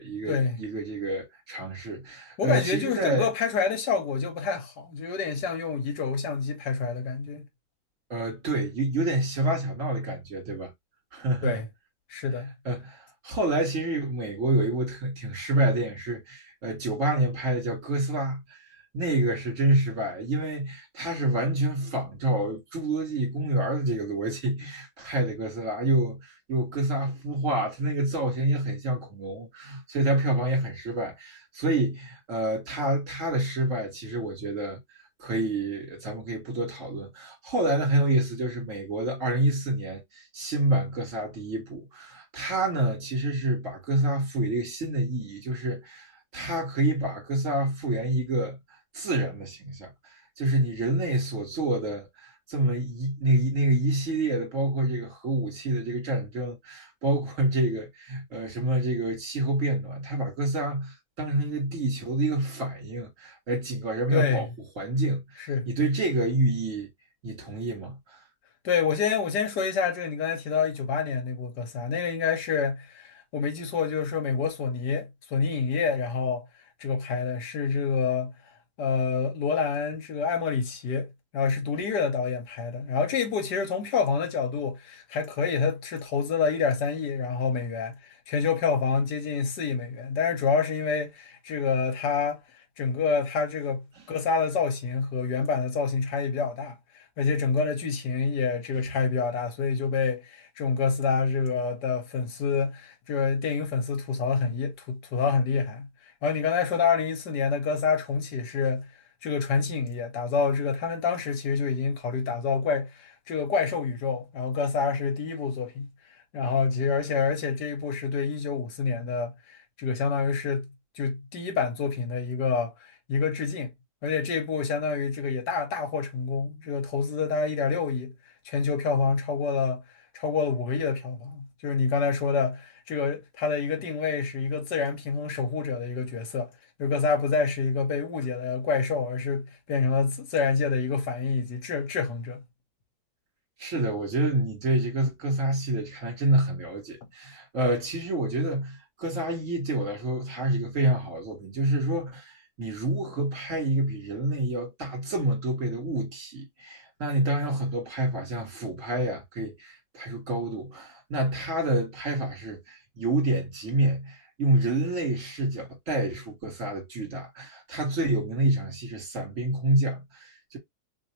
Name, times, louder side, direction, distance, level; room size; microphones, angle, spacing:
voice 1, 0.0-3.3 8.1-10.7 11.1-11.6 12.7-18.7 18.9-34.8 35.2-48.6 48.9-64.5 64.8-66.9 67.2-68.2 143.6-170.6, right 1 dB, 45° right, 2.0 m, -28 dB
voice 2, 2.4-7.5 11.4-11.7 12.1-12.5 64.1-64.4 65.5-65.7 68.6-76.5 76.8-78.3 78.8-92.4 92.8-105.9 106.2-108.9 109.2-115.9 116.3-120.7 121.0-123.7 124.0-128.1 128.4-136.5 136.8-142.4, left 5 dB, 70° left, 1.5 m, -27 dB
3.3 x 2.9 x 2.8 m
omnidirectional pair, 2.0 m